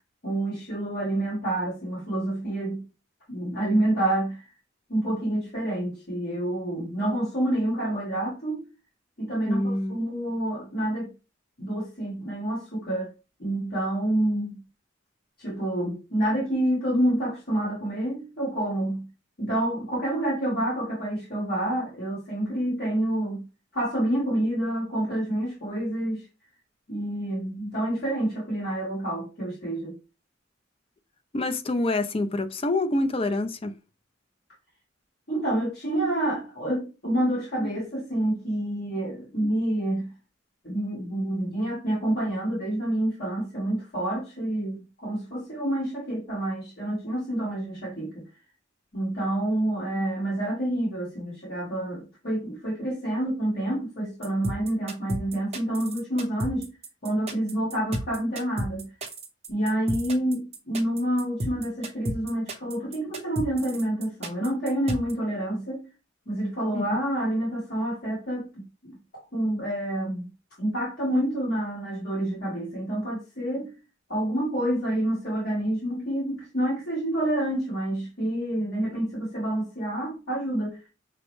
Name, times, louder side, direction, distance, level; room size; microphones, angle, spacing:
voice 1, 0.2-2.8 3.3-4.5 4.9-8.6 9.2-11.1 11.6-13.1 13.4-14.6 15.4-19.1 19.4-23.4 23.7-26.2 26.9-29.9 35.3-40.1 40.6-48.2 48.9-56.7 57.0-58.9 59.5-65.8 66.2-69.0 69.3-70.3 70.6-73.7 74.1-80.8, right 1 dB, 55° left, 1.6 m, -28 dB
voice 2, 9.4-9.9 31.3-33.7 66.7-66.9, left 2 dB, 30° left, 0.4 m, -26 dB
sound 1, 54.2-65.1, right 1 dB, 35° right, 0.7 m, -32 dB
5.9 x 2.1 x 3.1 m
head